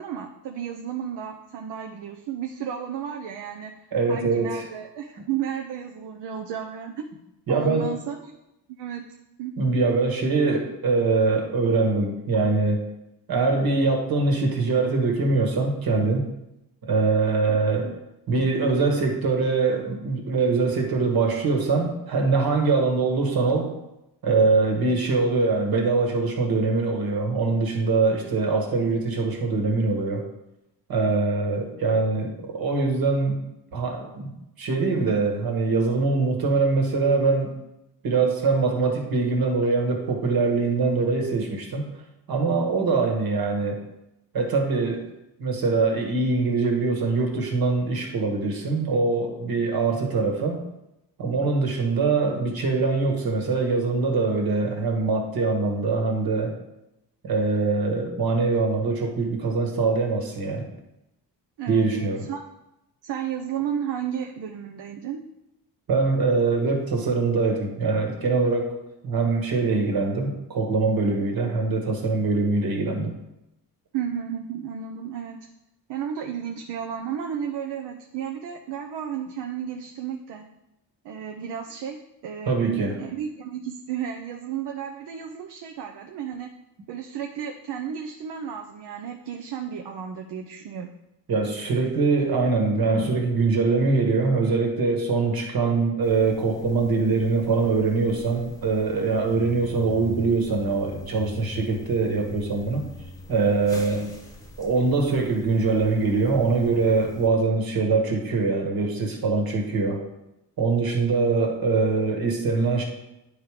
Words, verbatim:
ama tabii yazılımın da sen daha iyi biliyorsun. Bir sürü alanı var ya yani Evet hangi evet. nerede nerede yazılımcı olacağım yani. Ya Ondan ben sonra evet. Hı hı. ya ben şeyi e, öğrendim. Yani eğer bir yaptığın işi ticarete dökemiyorsan kendin e, bir özel sektöre ve özel sektörde başlıyorsan her- ne hangi alanda olursan ol e, bir şey oluyor yani bedava çalışma dönemin oluyor. Onun dışında işte asgari ücretli çalışma dönemin oluyor. Ee, yani o yüzden ha, şey değil de hani yazılımın muhtemelen mesela ben biraz hem matematik bilgimden dolayı hem de popülerliğinden dolayı seçmiştim. Ama o da aynı yani. E tabii mesela iyi İngilizce biliyorsan yurt dışından iş bulabilirsin. O bir artı tarafı. Ama onun dışında bir çevren yoksa mesela yazılımda da öyle hem maddi anlamda hem de e, manevi anlamda çok büyük bir kazanç sağlayamazsın yani diye Evet. Sen, düşünüyorum. sen yazılımın hangi bölümündeydin? Ben e, web tasarımdaydım. Yani genel olarak hem şeyle ilgilendim, kodlama bölümüyle hem de tasarım bölümüyle ilgilendim. Hı hı hı hı, anladım, evet. Yani o da ilginç bir alan ama hani böyle evet. Ya bir de galiba hani kendini geliştirmek de e, biraz şey e, Tabii ki. emek, emek istiyor yani yazılımda galiba bir de yazılım şey galiba değil mi? Hani böyle sürekli kendini geliştirmen lazım yani hep gelişen bir alandır diye düşünüyorum. Ya sürekli aynen yani sürekli güncelleme geliyor. Özellikle son çıkan e, kodlama dillerini falan öğreniyorsan, e, ya öğreniyorsan ve uyguluyorsan ya çalıştığın şirkette yapıyorsan bunu. E, onda sürekli bir güncelleme geliyor. Ona göre bazen şeyler çöküyor yani web sitesi falan çöküyor. Onun dışında e, istenilen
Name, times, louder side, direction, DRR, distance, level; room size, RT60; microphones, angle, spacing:
voice 1, 0.0-7.0 7.5-8.4 8.7-9.1 9.4-9.5 17.8-18.0 61.6-62.5 63.0-65.2 71.2-71.3 73.9-75.4 75.9-80.5 81.0-86.5 86.9-90.9, right 8 dB, 70° right, 3 dB, 0.7 m, -33 dB
voice 2, 3.9-4.6 7.5-7.9 9.6-12.8 13.3-16.2 16.8-17.9 18.3-23.7 24.2-30.2 30.9-33.4 33.7-34.3 34.6-37.5 38.0-41.9 42.3-43.8 44.3-45.1 45.4-50.6 51.2-56.5 57.2-60.7 61.7-62.2 65.9-68.8 69.0-73.1 82.5-83.0 91.3-102.8 103.3-104.0 104.6-110.0 110.6-112.8, right 3 dB, 55° right, 2 dB, 1.6 m, -23 dB
sound 1, 96.0-107.3, left 2 dB, 10° left, 1.1 m, -41 dB
9.6 x 3.6 x 4.8 m, 0.89 s
cardioid pair, 115°, 42 cm